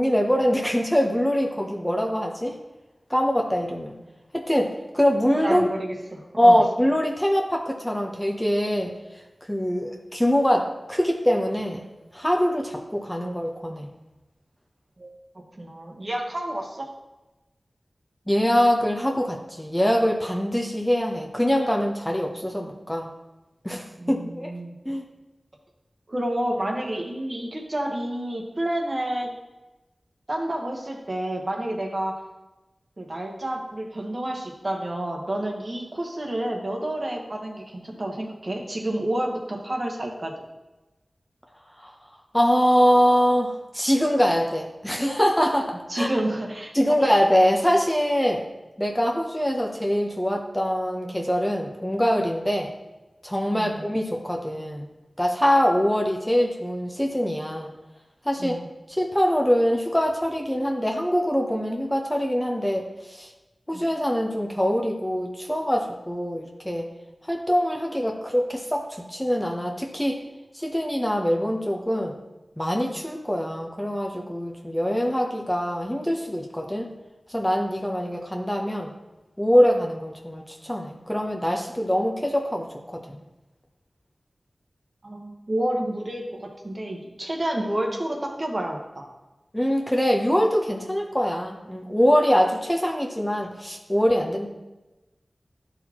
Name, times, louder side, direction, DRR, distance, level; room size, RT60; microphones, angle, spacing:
voice 1, 0.0-2.6 3.1-3.9 4.3-5.6 6.4-8.9 9.5-11.8 12.1-13.9 18.3-23.1 23.6-24.5 24.8-25.0 41.8-41.9 42.3-46.1 46.7-48.5 48.8-52.7 53.2-54.9 55.2-57.7 58.3-58.6 58.9-63.3 63.7-66.9 67.3-70.2 70.5-72.2 72.6-76.9 77.3-78.9 79.4-83.2 89.5-94.5, equal, 10° left, 1 dB, 0.8 m, -23 dB
voice 2, 5.4-6.6 15.0-16.9 24.0-24.7 26.1-29.3 30.3-32.2 33.0-40.3 45.9-47.0 53.5-53.8 58.4-58.6 63.7-63.8 85.0-89.1, right 1 dB, 45° right, 0 dB, 1.2 m, -30 dB
11.0 x 4.1 x 3.0 m, 1.1 s
wide cardioid pair, 70°, 0 cm